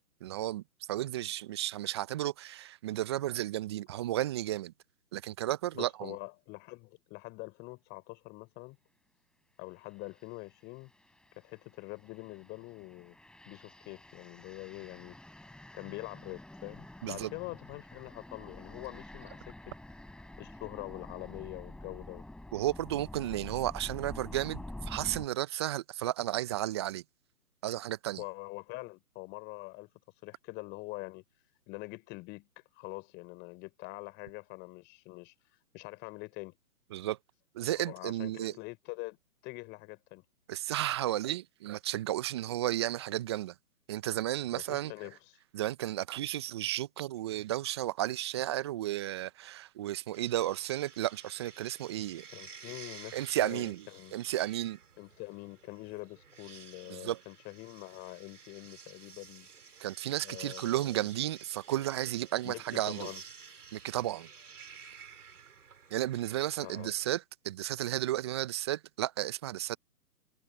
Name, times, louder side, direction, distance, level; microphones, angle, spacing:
voice 1, 0.2-0.6 0.9-4.7 5.1-6.1 17.0-17.3 22.5-27.0 27.6-28.2 36.9-37.2 37.5-38.5 40.5-43.5 43.9-44.9 45.5-52.3 53.1-53.8 54.1-54.8 56.9-57.2 59.8-63.1 63.7-64.3 65.9-69.8, right 14 dB, 20° right, 0.6 m, -33 dB
voice 2, 5.7-8.8 9.6-10.9 11.3-13.2 13.5-15.2 15.7-19.7 20.4-22.2 28.2-29.9 30.2-31.2 31.7-32.5 32.7-35.3 35.7-36.6 37.7-39.2 39.4-40.2 44.5-45.4 52.3-54.2 55.0-59.5 60.2-61.1 62.4-63.2 66.6-66.9, left 23 dB, 25° left, 4.1 m, -44 dB
sound 1, 10.0-10.3 10.8-25.3, left 1 dB, ahead, 5.5 m, -48 dB
sound 2, 50.1-67.2, right 6 dB, 70° right, 4.0 m, -52 dB
figure-of-eight pair, 135°, 46 cm